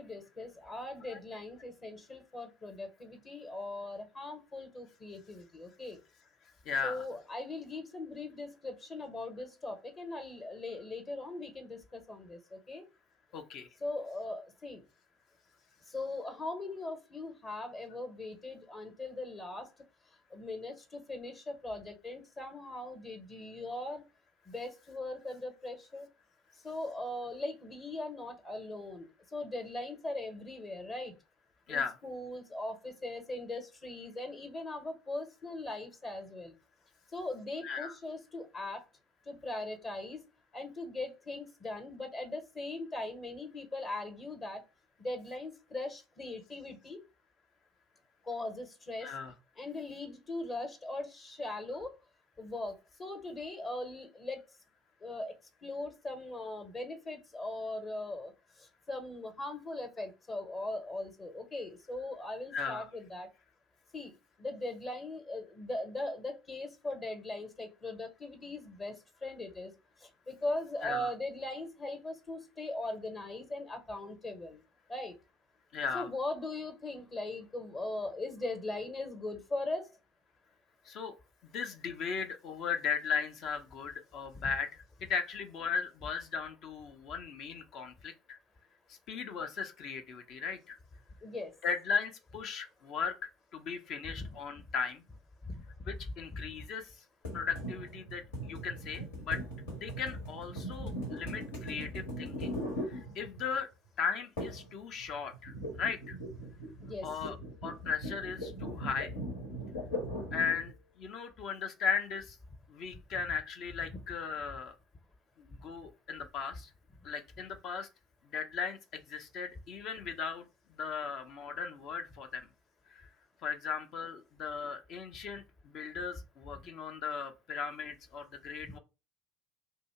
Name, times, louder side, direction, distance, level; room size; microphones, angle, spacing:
voice 1, 0.0-6.0 6.8-12.8 13.8-14.8 15.9-19.7 20.3-24.0 24.5-26.1 26.6-31.1 31.7-36.5 37.1-38.8 39.3-40.2 40.5-44.6 45.0-47.0 48.2-49.1 49.6-51.9 52.4-54.4 55.0-55.3 55.6-58.3 58.6-63.3 63.9-64.1 64.4-68.9 69.2-69.7 70.0-74.6 74.9-75.1 75.9-79.9 91.2-91.5 94.2-94.3 95.4-95.6 96.3-96.5 100.7-100.9 106.8-107.1 113.9-114.0 128.6-128.8, left 2 dB, 30° left, 1.0 m, -40 dB
voice 2, 6.6-7.0 13.3-13.7 31.7-32.0 37.6-38.0 49.0-49.3 62.5-62.9 70.8-71.1 75.7-76.1 80.8-81.1 81.4-88.4 88.9-90.8 91.6-95.0 95.9-97.0 97.3-99.4 99.7-103.7 104.0-106.2 107.0-107.4 107.6-109.2 110.3-112.4 112.7-114.7 115.4-116.7 117.0-117.9 118.2-122.5 122.9-123.1 123.4-128.8, left 6 dB, 50° left, 0.7 m, -37 dB
sound 1, 97.2-103.6 104.4-104.7 105.0-110.7, equal, 80° left, 1.3 m, -40 dB
2.8 x 2.6 x 4.3 m
hypercardioid pair, 65°, 0 cm